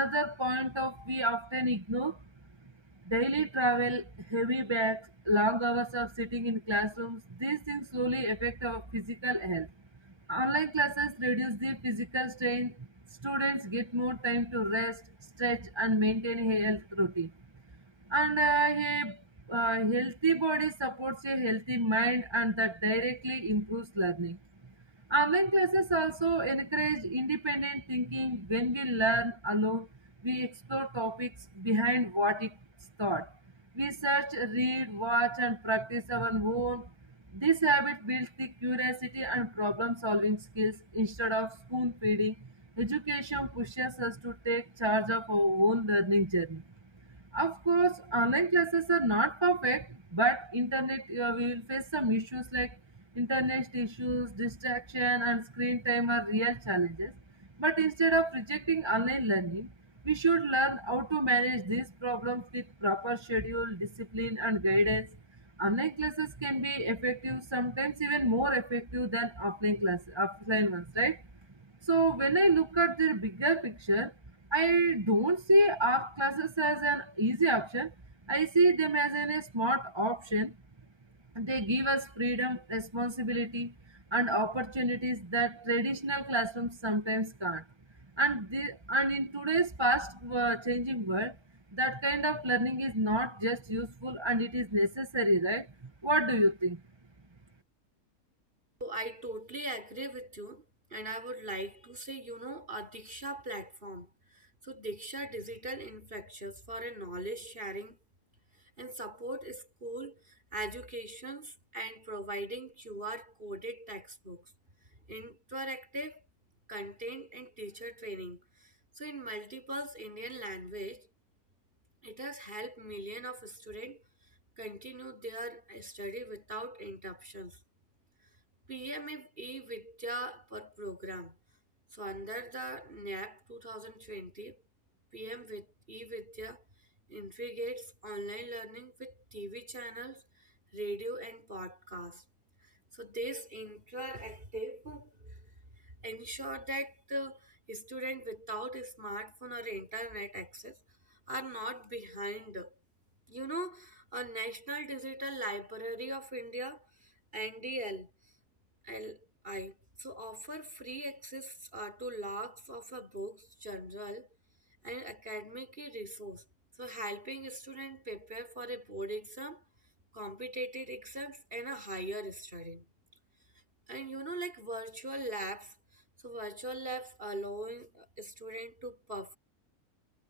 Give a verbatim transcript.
Another point of we often ignore: daily travel, heavy bags, long hours of sitting in classrooms. These things slowly affect our physical health. Online classes reduce the physical strain. Students get more time to rest, stretch, and maintain a health routine. And uh, a uh, healthy body supports a healthy mind, and that directly improves learning. Online classes also encourage independent thinking. When we learn alone, we explore topics behind what it's taught. We search, read, watch, and practice our own. This habit builds the curiosity and problem solving skills instead of spoon feeding. Education pushes us to take charge of our own learning journey. Of course, online classes are not perfect, but internet uh, we will face some issues like internet issues, distraction, and screen time are real challenges. But instead of rejecting online learning, we should learn how to manage these problems with proper schedule, discipline, and guidance. Online classes can be effective, sometimes even more effective than offline class, offline ones, right? So when I look at the bigger picture, I don't see art classes as an easy option. I see them as an, a smart option. They give us freedom, responsibility, and opportunities that traditional classrooms sometimes can't. And, the, and in today's fast uh, changing world, that kind of learning is not just useful, and it is necessary, right? What do you think? So I totally agree with you, and I would like to say, you know, a Diksha platform. So Diksha digital infrastructures for a knowledge sharing and support school educations and providing Q R coded textbooks, interactive content and teacher training. So in multiple Indian language, it has helped millions of students continue their study without interruptions. P M E-Vidya per program. So under the N A P twenty twenty, P M with E-Vidya integrates online learning with T V channels, radio and podcasts. So this interactive ensure that uh, students without a smartphone or internet access are not behind. You know, a National Digital Library of India, N D L, L I. So offer free access uh, to lakhs of uh, books, journal, and academic resource. So helping students prepare for a board exam, competitive exams, and a higher study. And you know, like virtual labs. So virtual labs allowing a student to perform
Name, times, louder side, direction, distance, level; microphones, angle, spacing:
voice 1, 0.0-2.2 3.1-9.7 10.3-12.7 13.2-15.1 15.4-17.3 18.1-19.2 19.5-24.4 25.1-29.9 30.2-32.6 33.0-33.3 33.7-36.9 37.3-42.3 42.8-46.6 47.3-52.8 53.1-57.1 57.6-59.7 60.0-65.2 65.6-71.2 71.8-74.1 74.5-77.9 78.3-80.5 81.3-83.7 84.1-87.6 88.2-91.3 91.7-95.7 96.0-96.8, right 1 dB, 20° right, 1.4 m, -29 dB
voice 2, 98.8-100.6 100.9-108.0 108.8-114.4 115.1-116.2 116.7-121.1 122.0-124.0 124.6-127.6 128.7-131.4 131.9-134.6 135.1-136.6 137.1-140.2 140.7-142.2 142.9-145.3 146.0-150.8 151.3-152.7 153.3-158.1 158.8-164.3 164.8-166.4 166.8-169.6 170.1-172.9 173.9-179.4, right 1 dB, 35° right, 6.7 m, -40 dB
omnidirectional pair, 1.6 m